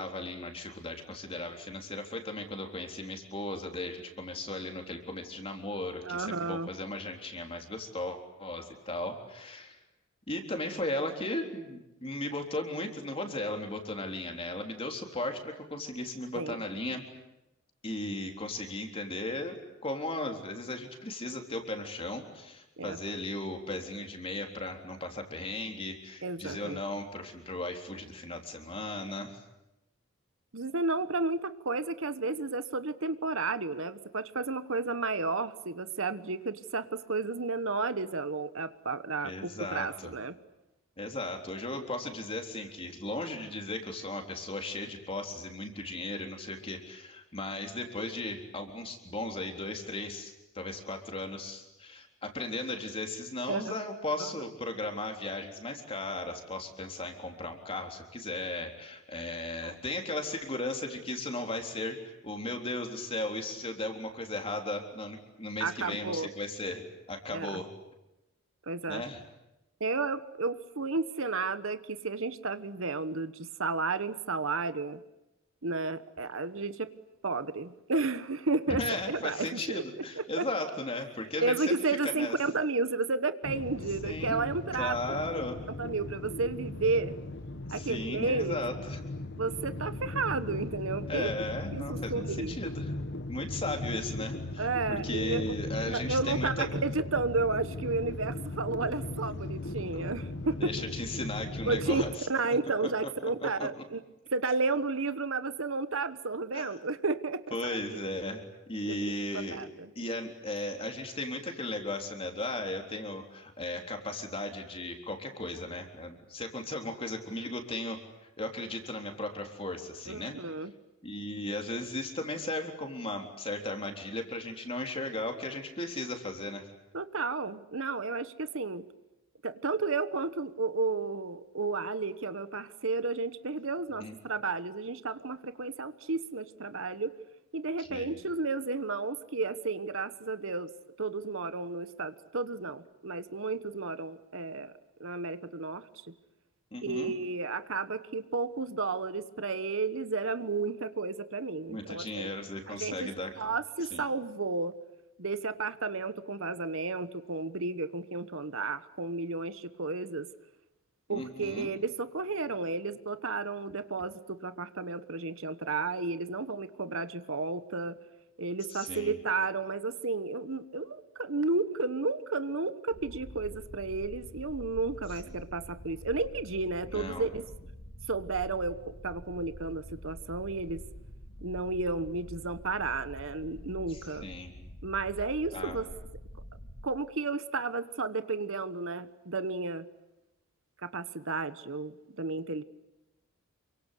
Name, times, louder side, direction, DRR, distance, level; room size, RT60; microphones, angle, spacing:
voice 1, 0.0-9.8 10.3-17.0 17.8-19.6 19.8-29.4 39.2-40.1 41.0-66.8 67.1-67.7 68.9-69.2 78.7-81.8 82.0-82.4 84.0-85.6 87.7-89.0 91.1-92.9 93.3-96.7 99.9-100.0 100.6-102.1 102.8-103.7 106.5-106.7 107.5-109.7 110.0-118.0 118.4-120.4 121.0-126.6 133.9-134.2 137.8-138.2 146.7-147.1 151.7-153.5 153.9-154.0 161.1-161.7 168.7-169.2 175.3-175.4 176.9-177.3 183.9-184.5 185.5-185.8, left 2 dB, 25° left, 4 dB, 3.7 m, -36 dB
voice 2, 6.0-6.7 16.3-16.6 22.8-23.0 26.2-26.8 30.5-39.3 39.7-40.3 53.5-53.8 54.2-54.5 59.6-59.7 65.6-66.3 67.3-67.6 68.7-69.0 69.8-73.3 73.6-75.0 75.6-76.9 77.2-78.8 79.1-79.8 80.2-80.7 81.4-85.2 85.8-87.1 87.7-88.6 89.3-91.3 91.7-92.6 94.6-95.4 95.8-100.6 101.7-102.0 102.3-104.0 104.3-107.5 107.9-108.0 108.8-109.0 109.3-109.9 120.1-120.7 126.9-128.8 129.4-137.2 137.5-140.7 141.0-144.7 145.0-145.8 146.8-152.3 152.7-153.1 153.4-154.7 155.2-160.3 161.1-168.0 168.4-177.4 178.1-180.8 181.4-184.3 184.8-185.9 186.8-189.8 190.8-192.6, right 3 dB, 70° right, 13 dB, 1.2 m, -32 dB
sound 1, 83.4-102.2, left 2 dB, 55° left, 1.4 m, -38 dB
sound 2, 172.9-186.9, equal, 85° left, 2.6 m, -46 dB
28.5 x 24.5 x 8.4 m, 0.93 s
head